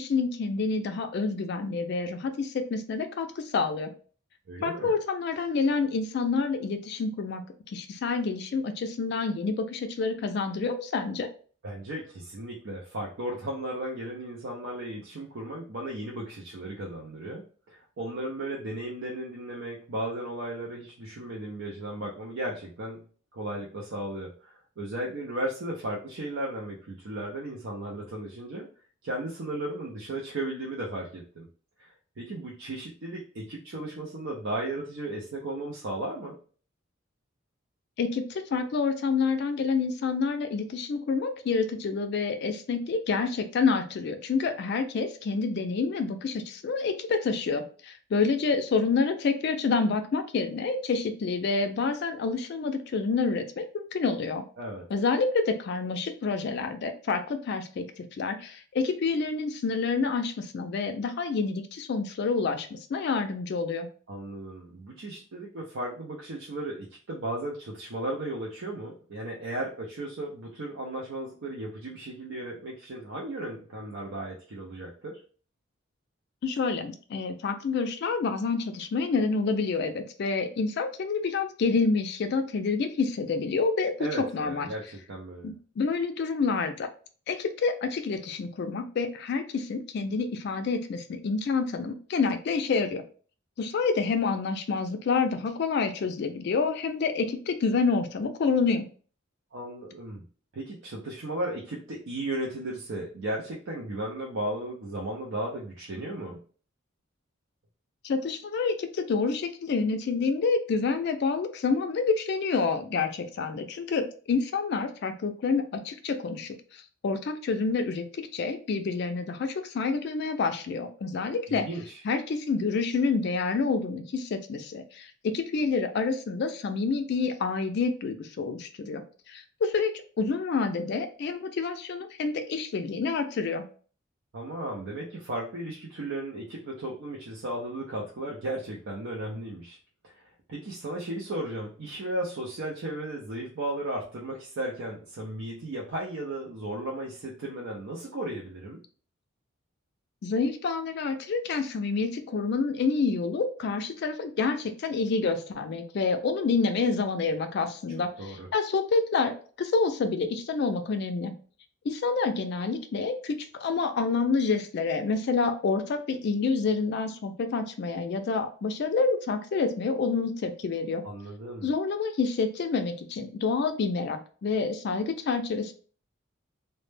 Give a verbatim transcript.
kişinin kendini daha öz güvenli ve rahat hissetmesine de katkı sağlıyor. Öyle Farklı mi? ortamlardan gelen insanlarla iletişim kurmak kişisel gelişim açısından yeni bakış açıları kazandırıyor mu sence? Bence kesinlikle farklı ortamlardan gelen insanlarla iletişim kurmak bana yeni bakış açıları kazandırıyor. Onların böyle deneyimlerini dinlemek, bazen olaylara hiç düşünmediğim bir açıdan bakmamı gerçekten kolaylıkla sağlıyor. Özellikle üniversitede farklı şehirlerden ve kültürlerden insanlarla tanışınca kendi sınırlarımın dışına çıkabildiğimi de fark ettim. Peki bu çeşitlilik ekip çalışmasında daha yaratıcı ve esnek olmamı sağlar mı? Ekipte farklı ortamlardan gelen insanlarla iletişim kurmak yaratıcılığı ve esnekliği gerçekten artırıyor. Çünkü herkes kendi deneyim ve bakış açısını ekibe taşıyor. Böylece sorunlara tek bir açıdan bakmak yerine çeşitli ve bazen alışılmadık çözümler üretmek mümkün oluyor. Evet. Özellikle de karmaşık projelerde farklı perspektifler ekip üyelerinin sınırlarını aşmasına ve daha yenilikçi sonuçlara ulaşmasına yardımcı oluyor. Anladım. Bu çeşitlilik ve farklı bakış açıları ekipte bazen çatışmalara da yol açıyor mu? Yani eğer açıyorsa bu tür anlaşmazlıkları yapıcı bir şekilde yönetmek için hangi yöntemler daha etkili olacaktır? Şöyle, eee, farklı görüşler bazen çatışmaya neden olabiliyor, evet, ve insan kendini biraz gerilmiş ya da tedirgin hissedebiliyor ve bu çok Evet ya, normal. gerçekten böyle. Böyle durumlarda ekipte açık iletişim kurmak ve herkesin kendini ifade etmesine imkan tanımak genellikle işe yarıyor. Bu sayede hem anlaşmazlıklar daha kolay çözülebiliyor hem de ekipte güven ortamı korunuyor. Anladım. Peki çatışmalar ekipte iyi yönetilirse gerçekten güven ve bağlılık zamanla daha da güçleniyor mu? Çatışmalar ekipte doğru şekilde yönetildiğinde güven ve bağlılık zamanla güçleniyor gerçekten de. Çünkü insanlar farklılıklarını açıkça konuşup ortak çözümler ürettikçe birbirlerine daha çok saygı duymaya başlıyor. Özellikle İlginç. herkesin görüşünün değerli olduğunu hissetmesi ekip üyeleri arasında samimi bir aidiyet duygusu oluşturuyor. Bu süreç uzun vadede hem motivasyonu hem de işbirliğini artırıyor. Tamam. Demek ki farklı ilişki türlerinin ekip ve toplum için sağladığı katkılar gerçekten de önemliymiş. Peki sana şeyi soracağım. İş veya sosyal çevrede zayıf bağları arttırmak isterken samimiyeti yapay ya da zorlama hissettirmeden nasıl koruyabilirim? Zayıf bağları artırırken samimiyeti korumanın en iyi yolu karşı tarafa gerçekten ilgi göstermek ve onu dinlemeye zaman ayırmak aslında. Çok doğru. Ya sohbetler kısa olsa bile içten olmak önemli. İnsanlar genellikle küçük ama anlamlı jestlere, mesela ortak bir ilgi üzerinden sohbet açmaya ya da başarılarını takdir etmeye olumlu tepki veriyor. Anladım. Zorlama hissettirmemek için doğal bir merak ve saygı çerçevesinde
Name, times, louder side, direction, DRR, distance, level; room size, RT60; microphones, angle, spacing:
voice 1, 0.0-3.9 4.6-7.4 7.7-11.3 38.0-54.4 54.9-63.9 76.4-84.1 84.3-84.7 85.4-86.9 87.3-93.0 93.6-98.9 108.0-121.7 122.0-129.0 129.3-133.6 150.2-159.3 159.6-161.3 161.9-171.0 171.6-175.7, left 4 dB, 55° left, 8 dB, 0.3 m, -28 dB
voice 2, 4.5-4.9 11.6-23.0 23.3-28.7 29.0-31.5 31.8-36.4 54.6-54.8 64.1-75.2 84.0-84.8 85.1-85.5 99.5-100.2 100.5-106.4 121.5-122.0 134.3-139.8 140.1-148.8 158.2-158.5 171.0-171.7, right 1 dB, 70° right, -3 dB, 0.5 m, -35 dB
2.1 x 2.0 x 3.1 m, 0.41 s
head